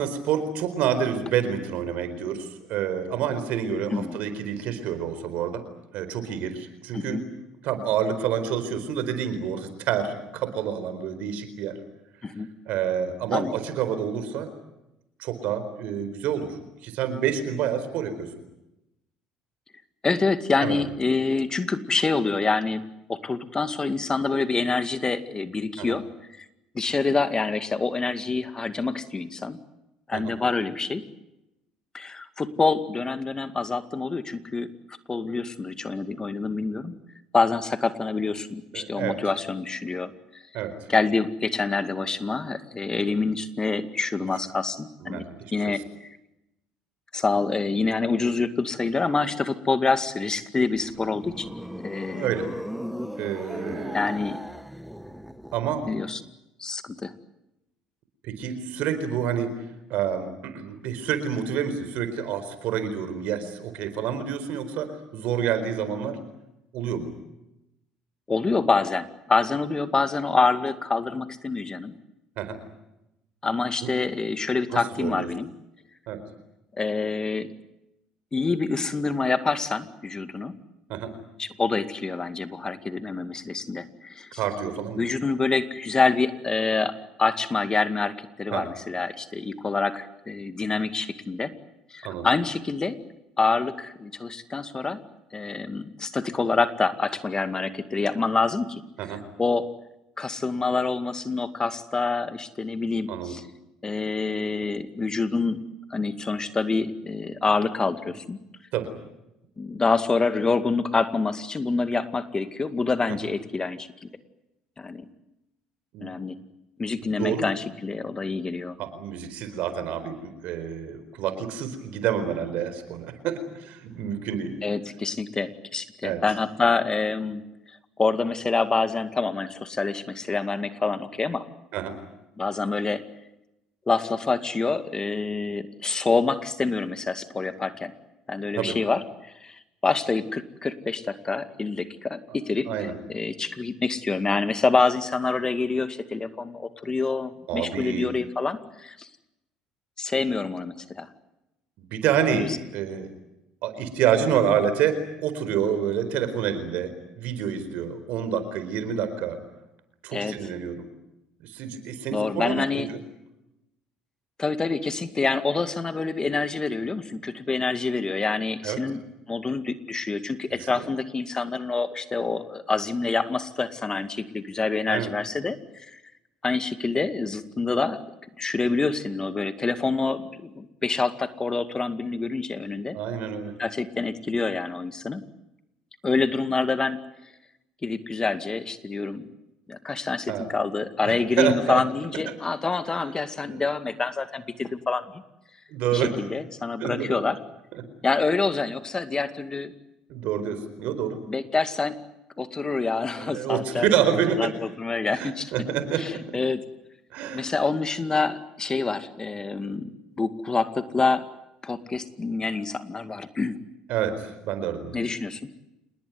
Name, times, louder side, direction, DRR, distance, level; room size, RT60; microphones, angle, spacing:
voice 1, 0.0-5.6 5.9-7.2 7.6-11.8 12.7-14.5 15.2-18.3 20.6-20.8 25.8-26.0 30.1-30.3 38.7-39.2 40.5-40.7 45.0-45.7 48.0-48.1 52.1-52.5 53.1-54.0 55.5-55.9 58.2-66.2 66.7-67.1 72.4-72.6 73.8-73.9 74.7-75.3 76.1-76.2 80.9-81.1 84.4-85.1 88.5-88.7 92.0-92.3 99.0-99.2 103.1-103.3 108.7-108.9 113.1-113.2 115.9-116.1 117.0-117.5 118.8-124.5 126.0-126.2 131.7-131.9 138.6-138.7 142.3-142.4 142.7-142.9 147.5-148.1 151.8-153.1 153.6-159.4 160.0-160.8 161.4-163.0 168.6-168.8 170.5-170.8 174.9-175.1 182.9-183.5 190.3-190.5 191.0-191.8 192.3-192.4 193.4-193.6 195.7-196.1 196.8-197.2 197.7-197.9 200.1-201.2 203.2-204.5 205.1-206.2 207.1-207.5 213.9-215.0, right 8 dB, 70° right, 11 dB, 4.4 m, -28 dB
voice 2, 20.0-26.0 26.7-29.6 30.1-31.0 31.9-37.0 37.3-40.1 40.9-45.3 45.5-46.2 47.1-51.5 51.8-52.3 53.9-54.4 55.9-56.2 56.6-57.1 68.3-71.9 73.4-75.5 76.7-77.5 78.3-80.6 81.4-84.4 85.0-91.5 91.9-93.0 93.4-95.0 95.3-98.8 99.4-99.7 100.2-103.4 103.8-105.6 105.9-108.4 109.6-114.1 114.8-115.1 116.0-116.4 116.8-118.8 124.6-127.4 128.0-131.5 132.4-133.0 133.9-137.9 138.3-139.0 139.4-149.1 150.0-151.1 152.3-152.5 160.1-160.4 162.1-162.9 164.4-169.0 169.3-176.0 176.4-178.0 178.4-183.0 183.6-185.2 186.0-187.0 187.8-189.2 189.7-195.2 195.9-197.4 198.0-199.7 201.3-202.0 202.4-204.5 204.8-205.5 206.0-206.6 207.3-209.9 210.2-211.3 211.6-213.6 214.9-215.4, left 4 dB, 25° left, 10 dB, 2.2 m, -26 dB
Creature Moan, 50.7-56.0, equal, ahead, 1.4 m, -37 dB
27.5 x 20.0 x 9.4 m, 0.90 s
supercardioid pair, 75°, 3 cm